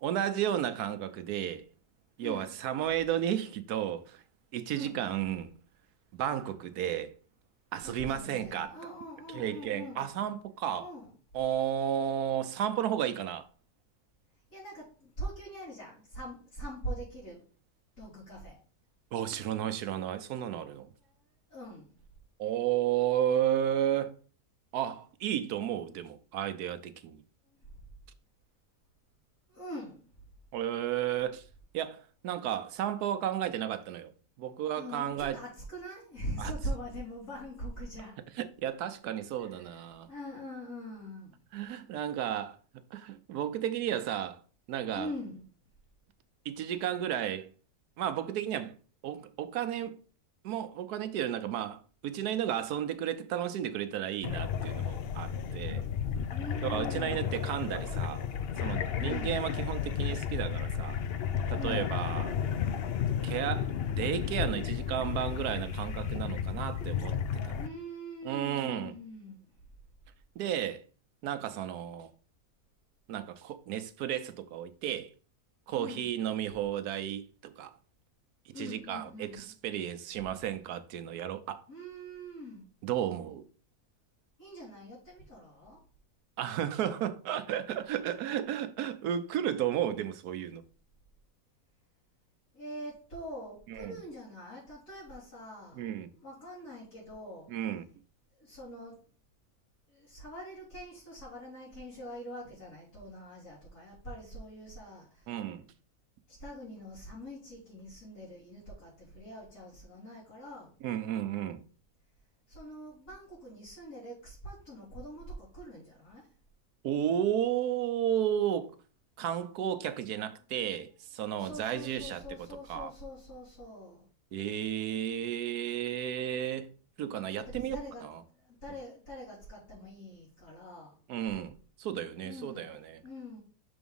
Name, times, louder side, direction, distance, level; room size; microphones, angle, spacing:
voice 1, 0.0-1.6 2.2-4.2 4.5-5.5 6.1-7.1 7.7-8.7 9.3-10.9 11.3-13.5 19.1-20.9 22.4-24.2 24.7-27.2 30.5-31.4 31.7-34.1 34.4-35.4 36.4-36.5 38.4-40.1 41.5-42.6 42.9-44.4 44.7-45.1 46.4-47.5 48.0-48.8 49.0-50.0 50.4-55.8 56.6-58.2 58.6-61.0 61.5-62.3 63.2-67.6 68.2-68.9 70.4-70.8 71.2-72.1 73.1-75.1 75.7-77.7 78.6-81.6 82.8-83.4 86.4-90.6 93.7-94.0 95.7-96.1 97.5-97.9 105.3-105.6 110.8-111.6 116.8-118.7 119.2-122.9 124.3-126.7 127.0-128.2 131.1-133.0, right 10 dB, 85° right, 1.2 m, -33 dB
voice 2, 2.2-2.6 4.7-5.0 7.8-10.1 10.8-11.1 14.5-17.5 18.0-18.6 21.0-21.2 21.5-21.9 29.5-30.0 34.7-38.2 39.4-41.4 44.9-45.5 56.3-57.4 59.0-59.4 61.5-62.0 67.6-69.5 75.8-76.1 78.5-79.6 81.7-82.8 84.4-85.8 92.5-97.5 98.4-99.0 99.9-105.3 106.3-110.7 112.5-116.3 121.3-124.1 127.3-131.0 132.2-133.4, equal, 90° left, 3.7 m, -43 dB
sound 1, 54.2-67.7, left 8 dB, 70° left, 0.5 m, -33 dB
6.0 x 3.5 x 5.3 m
omnidirectional pair, 1.6 m